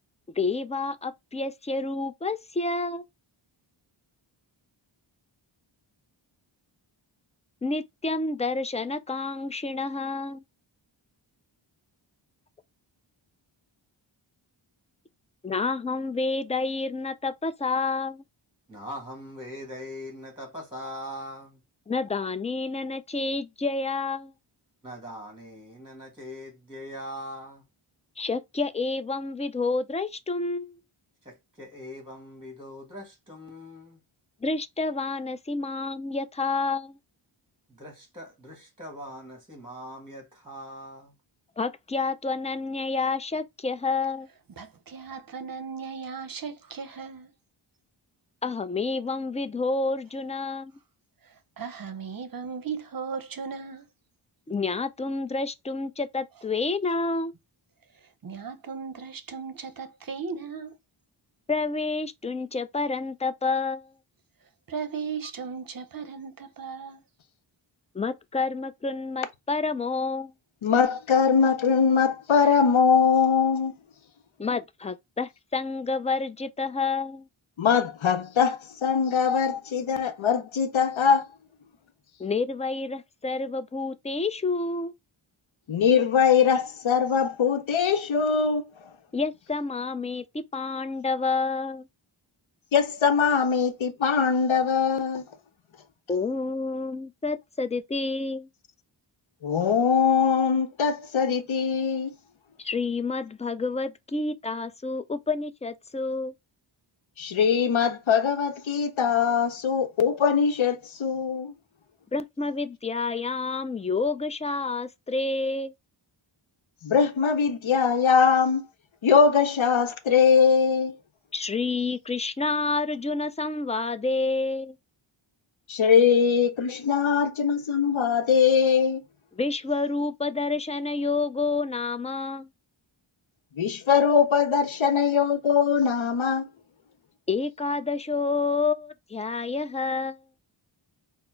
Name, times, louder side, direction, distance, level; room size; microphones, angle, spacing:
voice 1, 0.3-3.0 7.6-10.4 15.4-18.2 21.9-24.3 28.2-30.8 34.4-37.0 41.6-44.3 48.4-50.7 54.5-57.3 61.5-63.9 67.9-70.3 74.4-77.3 82.2-84.9 89.1-91.9 96.1-98.5 102.6-106.3 112.1-115.7 121.3-124.8 129.4-132.5 137.3-140.2, left 3 dB, 15° left, 0.3 m, -29 dB
voice 2, 18.7-21.6 24.8-27.6 31.2-34.0 37.7-41.1, equal, 10° right, 1.3 m, -41 dB
voice 3, 44.6-47.3 51.2-53.9 58.2-60.7 64.7-67.0, right 5 dB, 45° right, 0.7 m, -36 dB
voice 4, 70.6-73.7 77.6-81.3 85.7-88.6 92.7-95.2 99.4-102.1 107.2-111.5 116.8-118.6 119.0-121.0 125.7-129.0 133.5-136.5, left 6 dB, 70° left, 0.7 m, -22 dB
4.2 x 2.0 x 4.4 m
wide cardioid pair, 80°, 49 cm